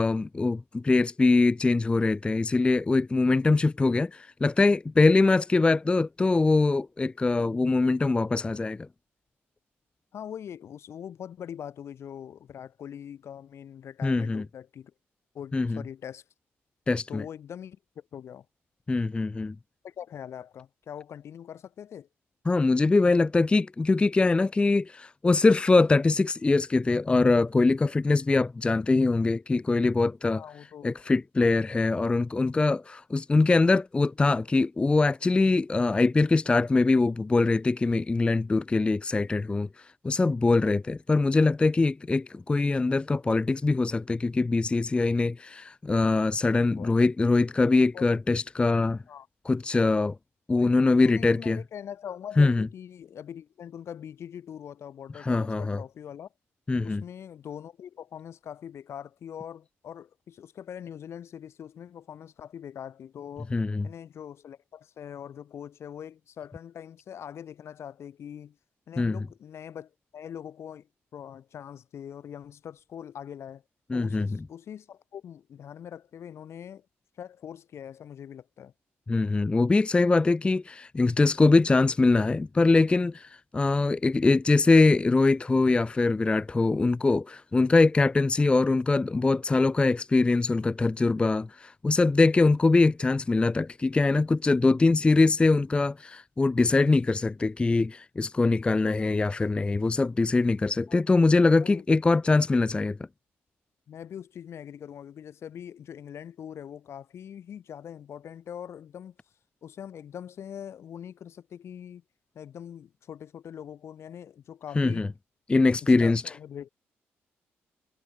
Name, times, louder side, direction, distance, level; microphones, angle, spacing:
voice 1, 0.0-8.9 14.0-14.4 15.5-15.8 16.9-17.2 18.9-19.5 22.5-30.4 30.8-49.0 49.5-50.1 50.5-51.6 52.4-52.7 55.2-55.8 56.7-57.0 63.5-63.9 69.0-69.2 73.9-74.3 79.1-103.0 114.8-115.1 115.5-116.2, left 3 dB, 20° left, 0.5 m, -23 dB
voice 2, 10.1-14.9 15.3-16.2 17.1-18.5 19.8-22.1 30.3-30.9 46.7-47.0 47.9-48.2 49.1-49.3 50.5-50.8 51.0-56.3 56.8-63.5 63.8-68.6 68.9-70.9 71.1-73.6 73.9-76.9 77.2-78.7 100.9-101.0 101.6-101.9 103.9-109.1 109.6-112.0 112.3-115.1 115.8-116.7, left 9 dB, 65° left, 6.2 m, -42 dB
cardioid pair, 75°, 5 cm